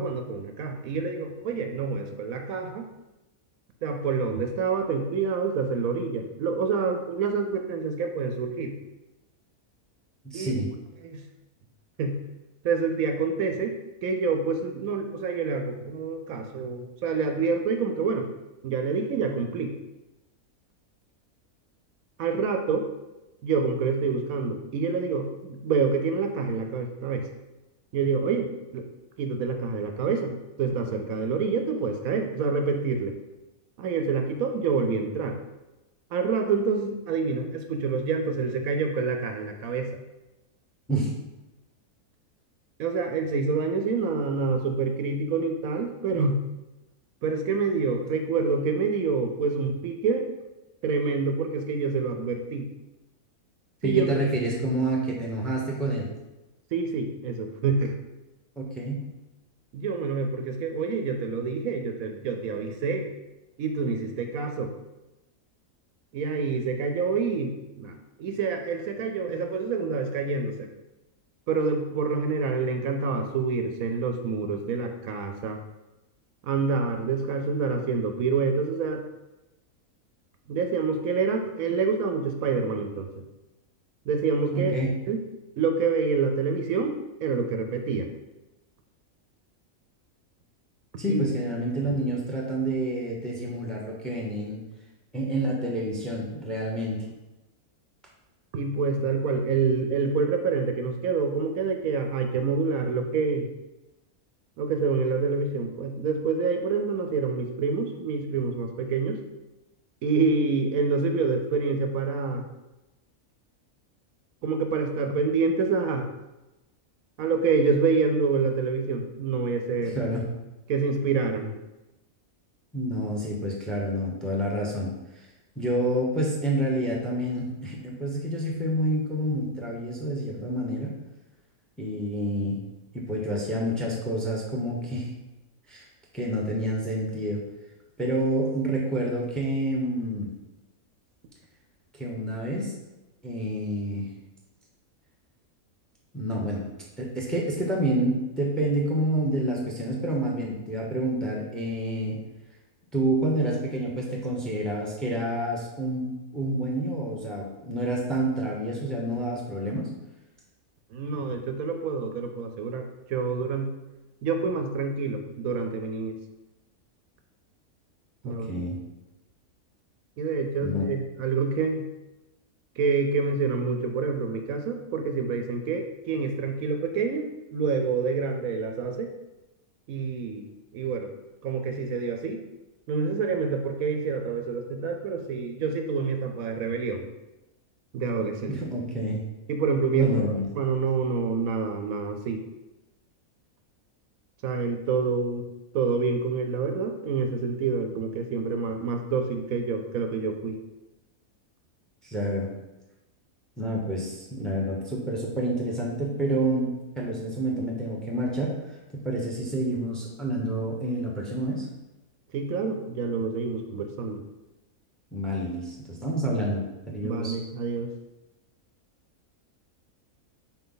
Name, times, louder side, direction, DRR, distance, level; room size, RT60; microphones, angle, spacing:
voice 1, 0.0-2.8 3.8-8.7 10.3-10.6 11.0-11.2 12.0-12.2 12.6-18.3 18.6-19.7 22.2-22.9 23.4-27.2 27.9-28.9 29.2-33.1 33.8-35.4 36.1-39.9 42.8-46.4 47.2-50.3 50.8-52.7 53.8-54.0 56.7-58.0 59.7-63.1 63.6-64.7 66.1-70.7 71.5-75.6 76.4-79.0 80.5-83.1 84.1-84.7 85.1-85.2 85.6-87.0 87.2-88.1 91.1-91.2 98.5-103.5 104.6-109.2 110.0-112.4 114.4-116.1 117.2-120.0 120.7-121.6 160.9-162.8 163.1-163.7 164.2-166.2 168.2-168.7 170.2-171.8 172.8-179.1 179.9-180.5 180.7-181.1 181.4-182.4 182.9-187.1 187.9-188.6 189.5-190.2 190.6-192.4 194.4-195.4 195.7-200.6 212.3-214.2 217.0-217.9, right 4 dB, 75° right, 5 dB, 1.0 m, -27 dB
voice 2, 10.2-10.7 40.9-41.1 53.8-56.1 58.6-59.0 84.5-84.9 91.0-94.6 95.1-97.1 119.8-120.2 122.7-124.9 125.1-125.2 125.6-130.9 131.8-132.6 132.9-135.1 135.7-135.9 136.1-137.4 138.0-140.3 142.0-142.8 143.2-144.0 146.1-146.6 147.0-152.2 152.9-159.9 168.2-168.8 170.6-170.9 188.5-189.2 189.9-190.5 202.0-202.5 203.6-206.7 207.0-208.6 208.9-211.7 215.1-216.6 216.9-217.4, right 1 dB, ahead, -1 dB, 0.9 m, -28 dB
5.7 x 4.4 x 3.9 m, 1.0 s
omnidirectional pair, 1.5 m